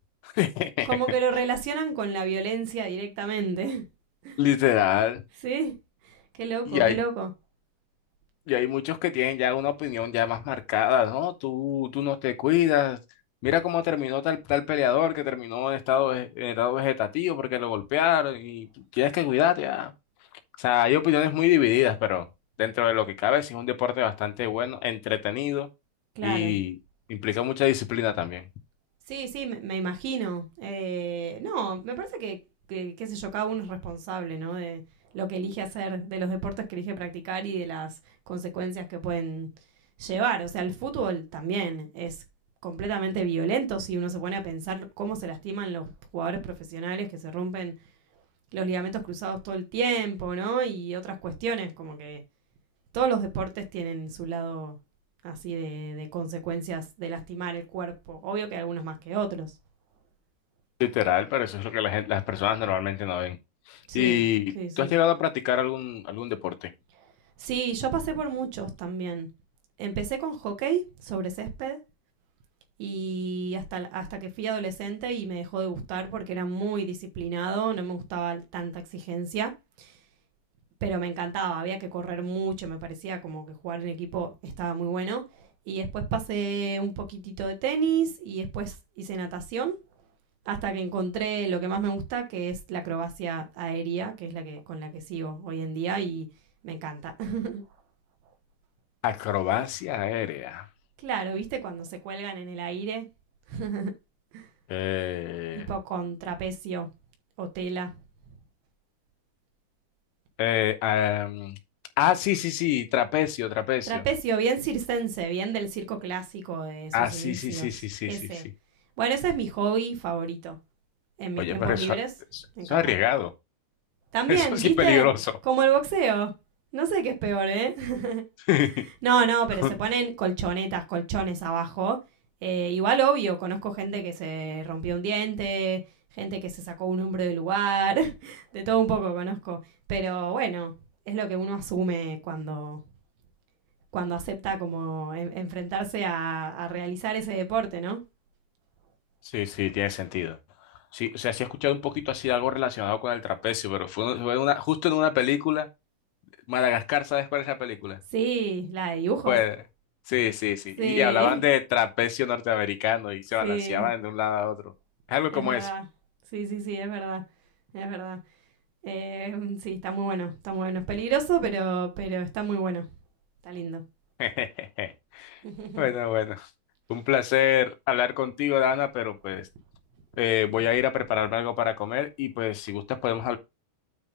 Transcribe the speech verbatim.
Como que lo relacionan con la violencia directamente. Literal. Sí, qué loco, Y qué hay, loco. y hay muchos que tienen ya una opinión ya más marcada, ¿no? Tú, tú no te cuidas. Mira cómo terminó tal, tal peleador que terminó en estado, ve- en estado vegetativo porque lo golpearon y tú tienes que cuidarte ya. O sea, hay opiniones muy divididas, pero dentro de lo que cabe, sí es un deporte bastante bueno, entretenido Claro. y implica mucha disciplina también. Sí, sí, me, me imagino. Eh, no, me parece que, que, qué sé yo, cada uno es responsable, ¿no? De lo que elige hacer, de los deportes que elige practicar y de las consecuencias que pueden llevar. O sea, el fútbol también es completamente violento si uno se pone a pensar cómo se lastiman los jugadores profesionales que se rompen los ligamentos cruzados todo el tiempo, ¿no? Y otras cuestiones, como que todos los deportes tienen su lado así de, de consecuencias de lastimar el cuerpo. Obvio que hay algunos más que otros. Literal, pero eso es lo que la gente, las personas normalmente no ven. Sí, ¿Y sí, tú has sí. llegado a practicar algún, algún deporte? Sí, yo pasé por muchos también. Empecé con hockey sobre césped y hasta, hasta que fui adolescente y me dejó de gustar porque era muy disciplinado, no me gustaba tanta exigencia, pero me encantaba, había que correr mucho, me parecía como que jugar en equipo estaba muy bueno. Y después pasé un poquitito de tenis y después hice natación hasta que encontré lo que más me gusta, que es la acrobacia aérea, que es la que con la que sigo hoy en día y me encanta. Acrobacia aérea. Claro, ¿viste cuando se cuelgan en el aire? Eh, Tipo con trapecio o tela. eh, am, ah, sí, sí, sí, trapecio, trapecio. Trapecio, bien circense, bien del circo clásico de Ah, sus sí, sí, sí, sí, inicios. sí, sí, Ese. sí. Bueno, ese es mi hobby favorito. En mis Oye, pero tiempos eso, libres, eso, me eso es encanta. arriesgado. Eso También, sí es ¿viste? peligroso. Como el boxeo. No sé qué es peor, ¿eh? No, no, pero se ponen colchonetas, colchones abajo. Eh, igual, obvio, conozco gente que se rompió un diente, gente que se sacó un hombro del lugar, de todo un poco conozco. Pero bueno, es lo que uno asume cuando, cuando acepta como en- enfrentarse a, a realizar ese deporte, ¿no? Sí, sí, tiene sentido. Sí, o sea, sí he escuchado un poquito así algo relacionado con el trapecio, pero fue, fue una, justo en una película, Madagascar, ¿sabes cuál es la película? Sí, la de dibujos. Pues, sí, sí, sí. Y hablaban Sí, de trapecio norteamericano y se sí, balanceaban de un lado a otro. Es algo es como eso. verdad. Sí, sí, sí, es verdad. Es verdad. Eh, sí, está muy bueno, está muy bueno. Es peligroso, pero, pero está muy bueno. Está lindo. Bueno, bueno. Un placer hablar contigo, Dana, pero pues eh, voy a ir a prepararme algo para comer y pues si gustas podemos hablar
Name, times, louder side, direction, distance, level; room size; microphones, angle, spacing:
voice 1, 0.2-0.9 4.4-5.2 6.7-7.0 8.5-13.0 13.4-19.9 20.6-22.3 22.6-25.7 26.2-26.8 27.1-28.5 60.8-63.4 63.7-66.7 99.0-100.7 104.7-105.7 110.4-111.6 112.0-114.0 116.9-118.2 121.4-122.0 122.3-123.3 124.3-125.3 128.5-128.8 129.6-129.7 149.3-150.4 150.9-155.7 156.5-158.0 159.3-159.6 160.1-164.7 165.1-165.7 174.2-175.4 175.8-176.5 176.9-179.5 180.2-183.4, left 12 dB, 85° left, 3.5 m, -26 dB
voice 2, 0.9-3.9 4.3-4.4 5.4-5.8 6.1-7.3 26.2-26.6 29.1-32.4 32.7-34.8 35.1-37.9 38.3-39.5 40.0-42.2 42.6-47.7 48.5-52.2 52.9-54.8 55.2-59.5 63.9-64.2 64.6-64.9 67.4-69.3 69.8-71.8 72.8-79.5 79.8-79.9 80.8-89.8 90.5-96.3 96.6-97.6 101.0-103.1 103.5-103.9 104.3-104.5 105.6-106.9 107.4-108.0 113.9-118.5 119.0-120.6 121.2-122.1 122.6-122.9 124.1-125.1 125.5-126.3 126.7-128.3 128.6-128.7 129.0-132.0 132.4-135.8 136.1-139.6 139.9-140.7 141.1-142.8 143.9-148.0 158.1-159.4 160.8-161.4 163.4-163.9 165.3-165.9 166.3-167.2 167.7-168.2 168.8-172.9 173.4-173.8 175.4-175.9, right 6 dB, 70° right, 3.6 m, -30 dB
9.3 x 3.6 x 5.3 m
omnidirectional pair, 5.7 m